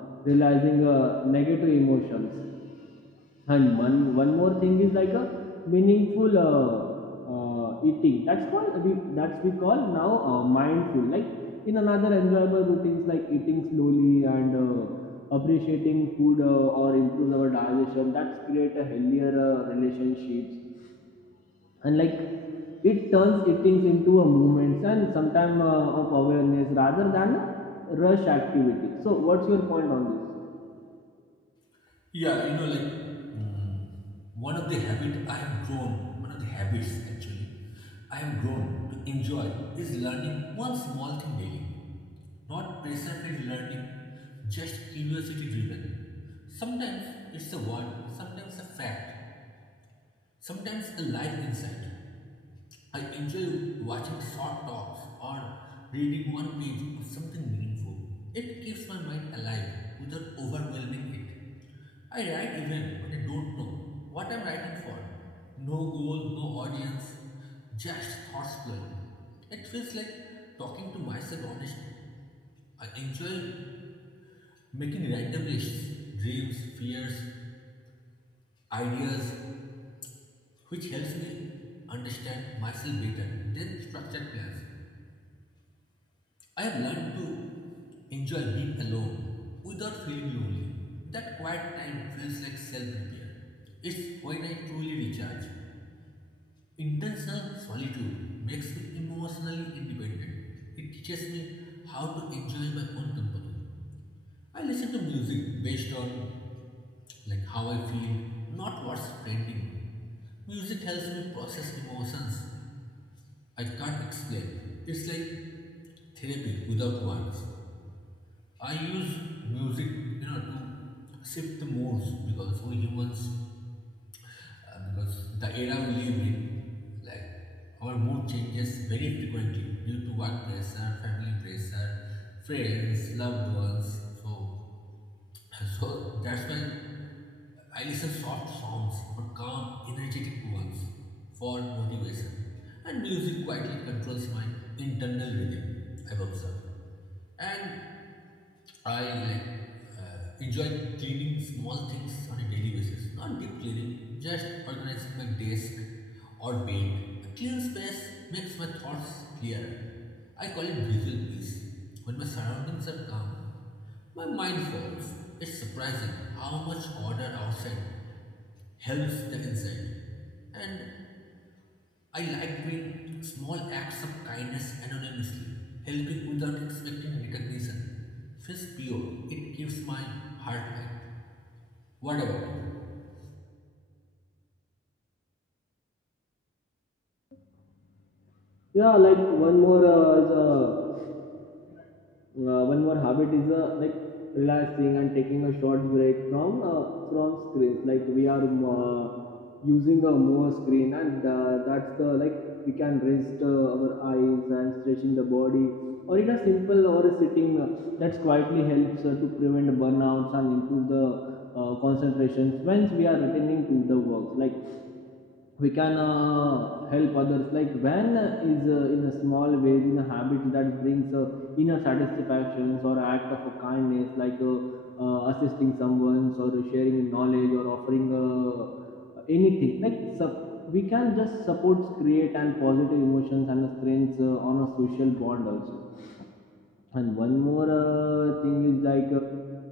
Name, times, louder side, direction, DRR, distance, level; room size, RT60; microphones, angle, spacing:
voice 1, 0.2-2.3 3.5-5.3 5.7-6.8 7.2-11.3 11.7-14.9 15.3-20.5 21.8-22.1 22.8-27.5 27.9-30.2 188.7-190.8 192.3-193.9 194.3-199.1 199.6-202.3 202.6-205.7 206.1-207.7 208.0-211.2 211.5-214.5 215.6-221.3 221.6-224.6 225.0-228.7 229.3-230.3 230.7-236.1 236.9-239.2, left 3 dB, 40° left, 4 dB, 0.4 m, -24 dB
voice 2, 32.1-32.9 33.3-33.9 34.3-41.7 42.5-45.9 46.5-49.0 50.4-51.9 52.9-58.1 58.3-59.7 60.0-61.2 61.8-63.7 64.1-65.0 65.6-67.1 67.4-68.9 69.5-71.9 72.8-73.5 74.4-77.2 78.7-79.3 80.7-81.4 81.9-84.6 86.6-87.4 88.1-89.2 89.6-90.7 91.0-93.3 93.8-95.5 96.8-100.4 100.8-103.6 104.5-106.3 107.2-108.2 108.5-109.7 110.5-112.4 113.6-114.6 114.9-115.3 116.1-117.4 118.6-120.7 121.2-123.3 124.2-126.6 127.0-127.3 127.7-134.5 135.5-136.8 137.7-140.9 141.4-145.7 146.0-146.6 147.4-147.8 148.8-149.5 149.9-155.8 156.1-157.0 157.4-159.8 160.4-161.6 162.1-163.4 164.1-165.1 165.4-167.9 168.8-169.9 170.5-170.9 172.1-172.9 173.2-175.5 175.8-177.9 178.4-180.9 182.0-182.6, left 1 dB, 25° left, 0 dB, 1.2 m, -34 dB
18.0 x 8.1 x 3.5 m, 2.3 s
head